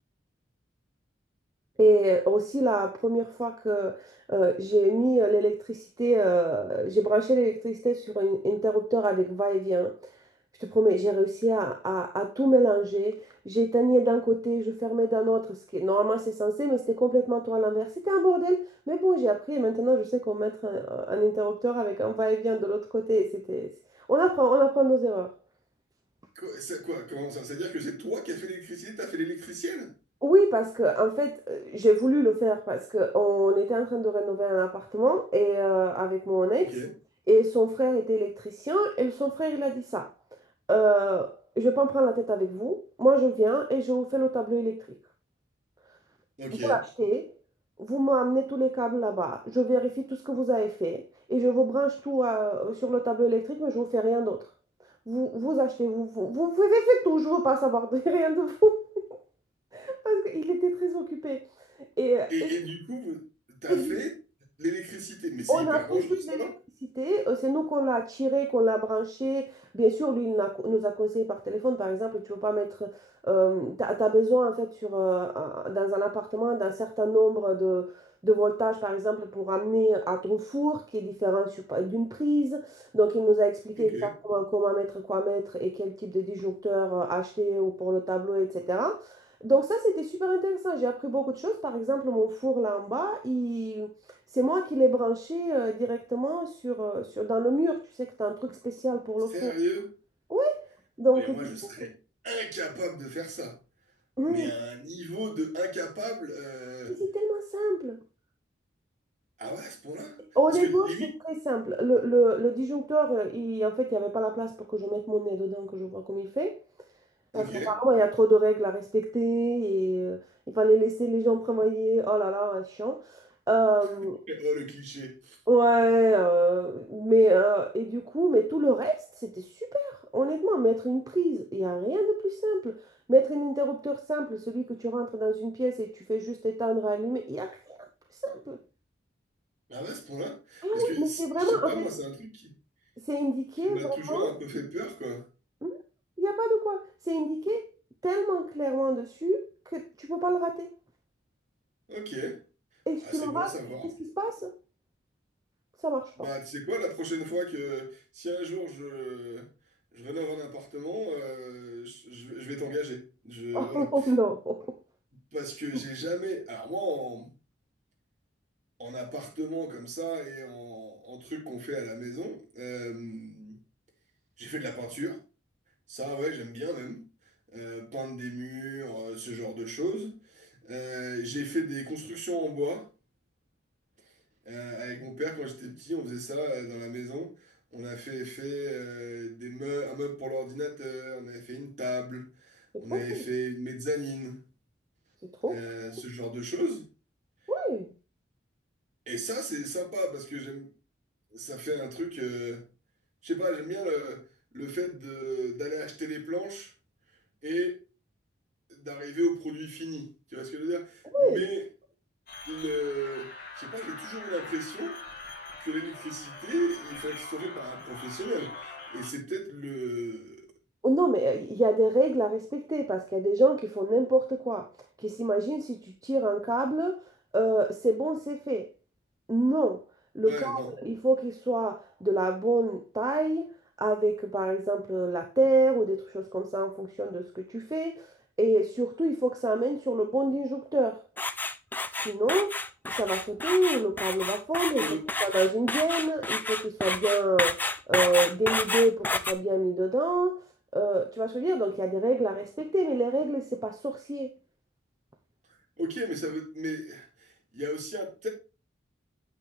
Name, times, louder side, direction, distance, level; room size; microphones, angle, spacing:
voice 1, 1.8-10.0 10.6-23.7 24.1-25.3 30.2-36.7 37.3-40.1 40.7-45.0 46.6-47.3 47.8-54.4 55.1-59.2 59.7-61.4 62.0-62.5 63.7-64.0 65.5-66.5 67.0-73.0 73.2-93.9 94.3-99.5 100.3-100.6 101.0-101.5 104.2-104.5 106.9-108.0 110.4-110.9 111.2-116.6 117.3-124.2 125.5-132.8 133.1-137.8 138.2-138.6 140.6-141.9 143.1-144.3 145.6-145.8 146.2-147.7 148.0-149.5 149.7-150.7 152.9-153.5 153.8-154.5 155.8-156.3 163.5-164.8 192.7-193.2 195.2-195.6 197.5-197.9 211.1-211.4 220.8-224.7 225.0-227.0 227.3-228.7 229.3-229.8 230.1-233.5 233.8-238.1 238.4-241.0 242.0-242.6 242.9-244.9 245.2-247.6 247.9-250.4 250.7-254.3, right 1 dB, 20° right, 0.8 m, -26 dB
voice 2, 26.4-29.9 36.6-36.9 46.4-46.8 62.3-63.2 63.6-64.1 64.6-66.5 83.8-84.1 99.3-99.9 101.2-101.9 102.2-103.5 104.2-106.9 109.4-110.2 110.5-111.1 117.3-117.7 124.3-125.4 139.7-142.5 143.6-145.2 151.9-152.4 153.0-153.9 156.2-159.5 159.9-164.1 165.3-167.3 168.8-173.6 174.4-175.2 175.9-177.0 177.5-182.9 184.5-187.3 187.7-194.4 195.5-196.8 199.1-200.7 201.3-202.6 203.2-204.2 204.5-206.7 207.4-207.8 208.7-211.6 212.5-213.3 213.5-215.0 215.6-220.4 230.3-230.7 244.8-245.0 255.8-258.3, right 1 dB, 40° right, 4.3 m, -34 dB
sound 1, 212.3-219.1, left 3 dB, 55° left, 3.1 m, -43 dB
Using pogo stick, 241.2-249.3, left 2 dB, 10° left, 0.5 m, -30 dB
8.9 x 8.9 x 3.3 m
head